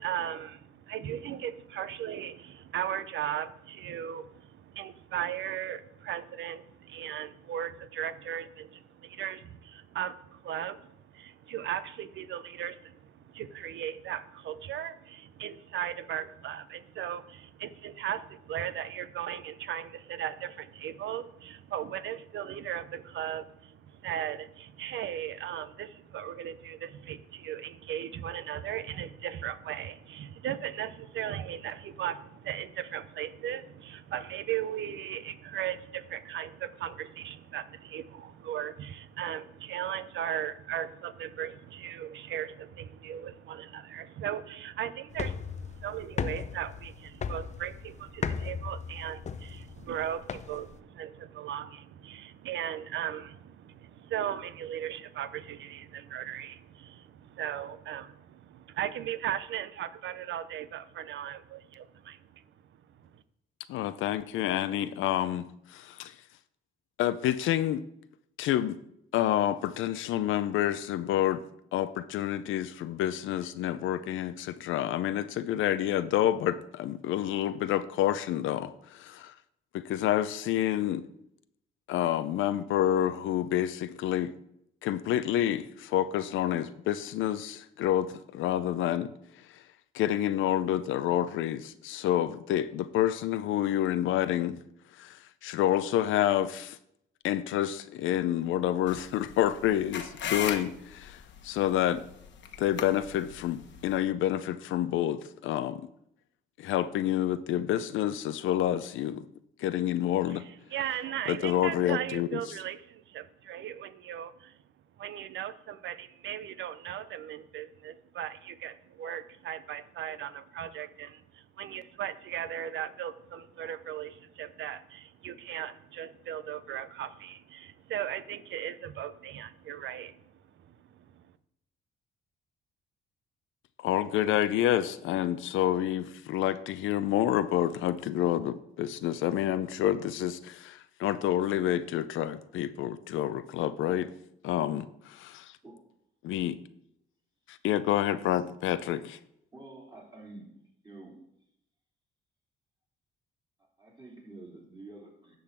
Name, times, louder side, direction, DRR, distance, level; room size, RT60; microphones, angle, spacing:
voice 1, 0.0-62.4 62.9-63.2 110.3-114.6 115.0-131.3, right 11 dB, 70° right, 15 dB, 0.7 m, -37 dB
sound 1, 45.1-50.8, left 6 dB, 35° left, 0.6 m, -37 dB
voice 2, 63.7-66.1 67.0-67.8 68.4-68.8 69.1-71.4 71.7-79.3 79.7-81.1 81.9-84.3 84.8-89.1 89.9-94.6 95.0-96.8 97.2-102.0 102.6-105.8 106.6-109.3 109.6-110.4 110.9-112.6 133.8-144.1 144.4-145.6 146.2-146.6 147.6-149.2, left 12 dB, 80° left, 13 dB, 0.5 m, -28 dB
sound 2, 98.9-104.0, left 8 dB, 65° left, 1.2 m, -39 dB
voice 3, 145.6-145.9 146.3-146.4 149.5-150.5 150.8-151.1 153.8-155.3, right 2 dB, 20° right, -3 dB, 3.9 m, -48 dB
10.5 x 3.9 x 7.3 m, 0.76 s
cardioid pair, 90°, 20 cm